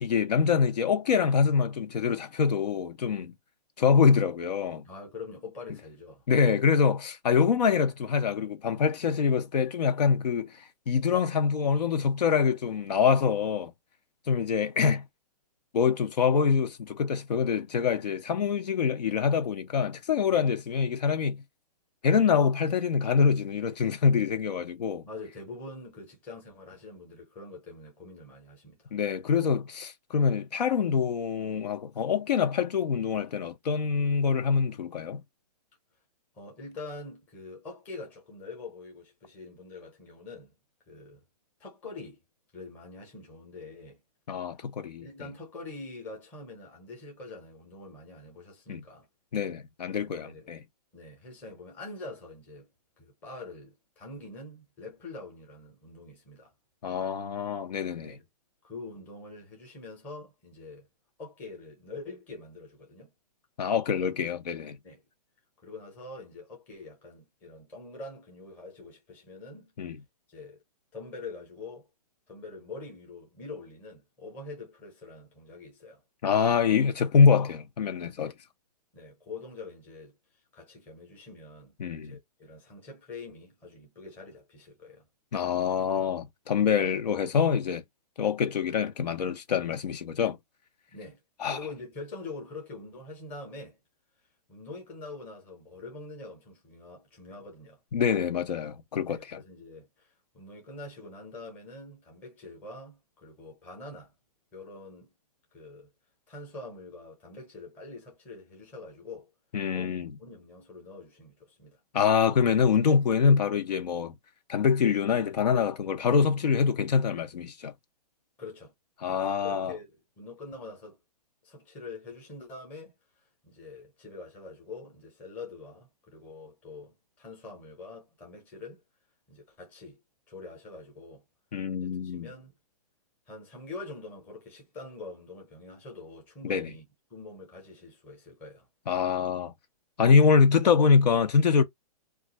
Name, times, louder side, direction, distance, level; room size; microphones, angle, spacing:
voice 1, 0.0-3.3 3.8-4.8 6.3-10.6 10.9-13.7 14.3-15.0 15.7-21.4 22.0-25.0 28.9-35.2 44.3-45.1 48.7-48.8 49.3-50.6 56.8-58.2 63.6-64.8 69.8-70.0 76.2-78.3 81.8-82.2 85.3-87.8 88.2-90.4 91.4-91.6 97.9-99.4 109.5-110.1 111.9-114.1 114.5-117.7 119.0-119.7 131.5-132.3 136.4-136.7 138.9-139.5 140.0-141.6, left 6 dB, 85° left, 0.7 m, -25 dB
voice 2, 4.8-6.2 25.0-28.9 36.3-40.5 40.9-41.2 41.6-42.2 42.5-44.0 45.0-49.1 49.8-50.5 50.9-52.7 53.0-56.5 58.0-58.2 58.6-60.9 61.2-63.1 64.8-65.0 65.6-69.7 70.3-70.6 70.9-71.9 72.3-76.0 78.2-78.3 78.9-80.1 80.5-85.1 90.9-91.2 91.5-93.8 94.5-97.8 99.1-104.1 104.5-105.1 105.5-105.9 106.3-109.3 109.7-111.8 118.4-118.7 119.4-119.9 120.2-121.0 121.4-122.9 123.4-128.8 129.3-130.0 130.3-131.2 131.8-132.5 133.3-136.8 137.1-138.7, left 3 dB, 10° left, 0.7 m, -44 dB
2.4 x 2.3 x 4.0 m
hypercardioid pair, 175°, 20 cm